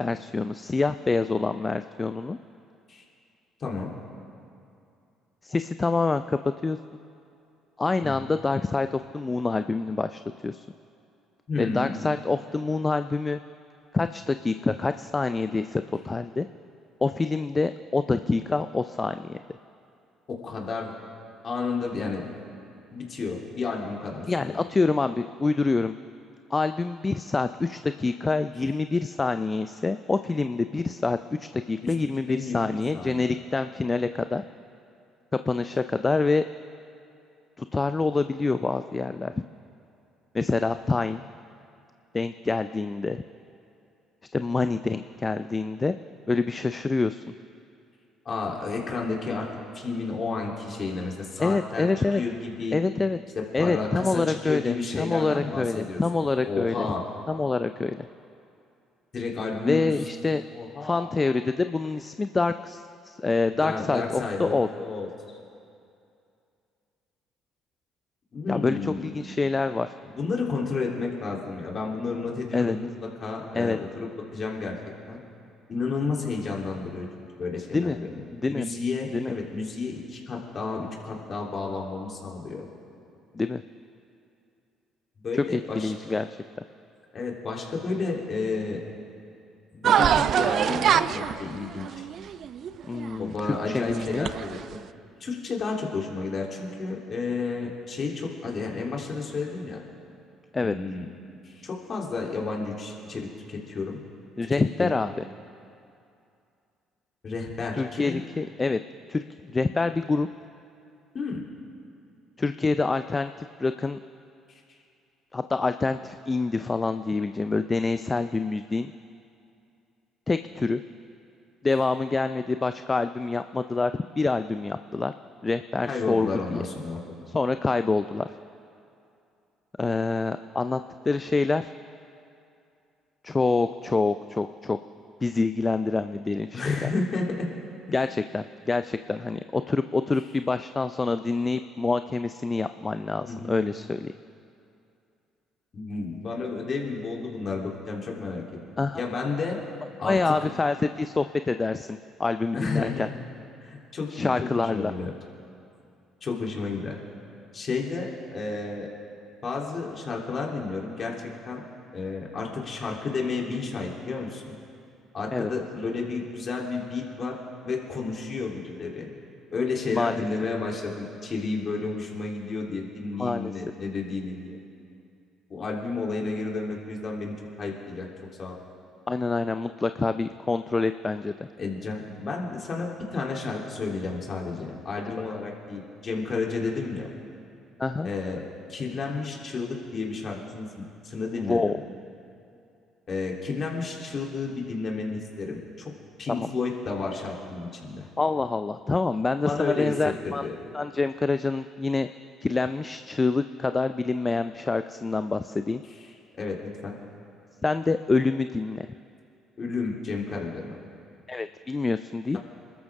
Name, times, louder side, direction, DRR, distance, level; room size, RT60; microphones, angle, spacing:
voice 1, 0.0-2.4 5.4-6.8 7.8-10.7 11.6-13.4 13.9-16.5 17.0-19.4 24.3-25.9 26.5-34.4 35.3-36.4 37.6-39.3 40.3-41.2 42.1-43.2 44.3-45.9 46.3-47.2 51.4-52.2 52.7-53.2 53.5-56.9 57.3-58.1 59.7-60.4 60.8-64.7 68.5-69.9 72.5-72.8 73.5-73.8 77.7-78.0 78.3-78.7 79.1-79.3 83.3-83.6 85.3-86.4 92.9-94.3 100.5-100.8 104.4-105.1 107.8-108.8 109.1-109.2 109.5-110.3 112.4-114.0 115.3-118.9 120.3-120.8 121.6-125.1 125.4-126.6 127.3-128.3 129.8-131.7 133.2-134.8 135.2-136.9 137.9-144.1 148.8-149.0 150.0-153.1 154.1-154.9 165.3-165.5 169.9-170.2 173.2-173.5 179.1-181.3 187.8-188.1 191.3-191.8 196.3-196.5 198.2-200.4 200.7-202.1 202.4-205.8 207.6-208.9 211.3-212.4, left 3 dB, 25° left, 10 dB, 0.5 m, -26 dB
voice 2, 3.6-3.9 8.0-8.1 11.5-12.0 20.3-20.9 21.4-22.2 22.9-24.6 31.8-31.9 32.3-33.2 48.2-49.5 49.7-52.8 53.3-56.0 56.5-57.0 59.1-59.9 60.5-61.1 63.6-65.4 68.3-69.1 70.1-72.9 73.2-74.7 75.1-75.2 75.7-77.1 77.4-78.2 78.5-82.6 85.2-85.9 87.1-88.8 89.7-92.1 93.2-94.8 95.2-99.8 100.6-101.1 101.4-104.0 104.8-104.9 107.2-108.2 111.1-111.4 125.9-127.0 136.5-137.5 143.3-143.5 145.7-148.4 148.9-149.6 150.0-150.2 152.5-153.2 153.6-155.1 156.2-157.0 157.5-158.9 159.4-161.6 161.9-164.5 165.1-167.3 167.6-169.1 169.5-174.6 175.5-178.1 178.4-178.5 181.6-187.1 188.0-188.4 188.7-191.7 193.1-195.9 196.2-198.1 199.4-200.5 206.4-206.9 209.6-210.7, left 4 dB, 45° left, -1 dB, 3.4 m, -31 dB
sound 1, 89.8-93.4 93.9-94.7, right 9 dB, 55° right, 0.4 m, -24 dB
27.0 x 13.0 x 3.7 m, 2.5 s
hypercardioid pair, 55°, 0 cm